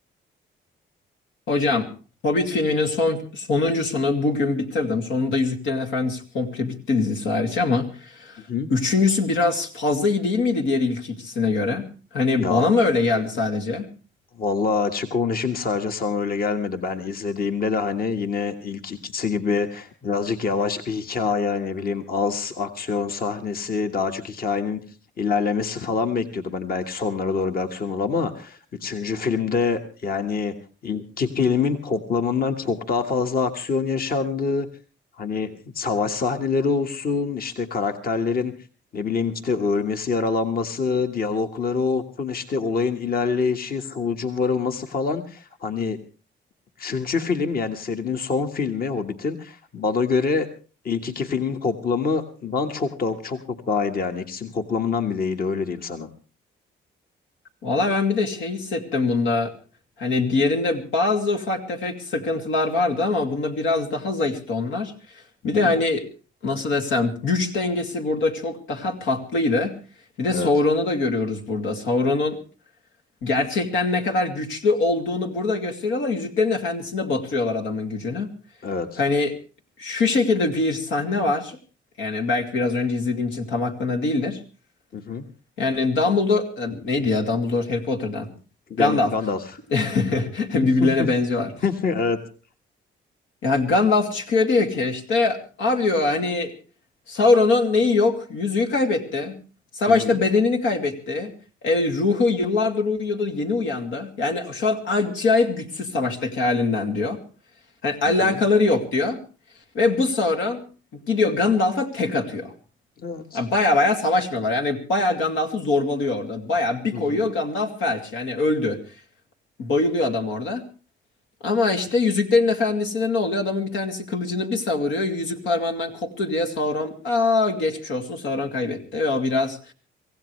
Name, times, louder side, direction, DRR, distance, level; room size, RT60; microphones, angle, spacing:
voice 1, 1.5-1.9 2.2-8.4 8.7-11.9 12.1-13.9 57.6-59.5 60.0-66.1 66.4-69.8 70.2-72.4 73.2-78.3 79.0-79.3 79.8-81.6 82.0-84.4 85.6-88.3 88.8-89.1 89.7-91.5 93.4-96.5 97.1-99.4 99.7-101.3 101.6-107.2 107.8-109.2 109.7-110.6 111.1-112.5 113.3-118.8 119.6-120.6 121.4-129.6, left 3 dB, 85° left, 4 dB, 2.6 m, -23 dB
voice 2, 12.4-12.7 14.4-24.8 25.2-30.5 30.8-34.7 35.2-38.5 38.9-46.0 46.8-50.5 50.8-56.1 65.5-65.7 70.3-70.5 78.6-79.0 84.9-85.2 88.7-89.4 90.8-90.9 91.6-92.2 99.9-100.2 108.2-108.4 113.0-113.4 116.9-117.2, left 5 dB, 50° left, 6 dB, 1.6 m, -25 dB
25.5 x 16.0 x 3.3 m, 0.36 s
cardioid pair, 90°, 20 cm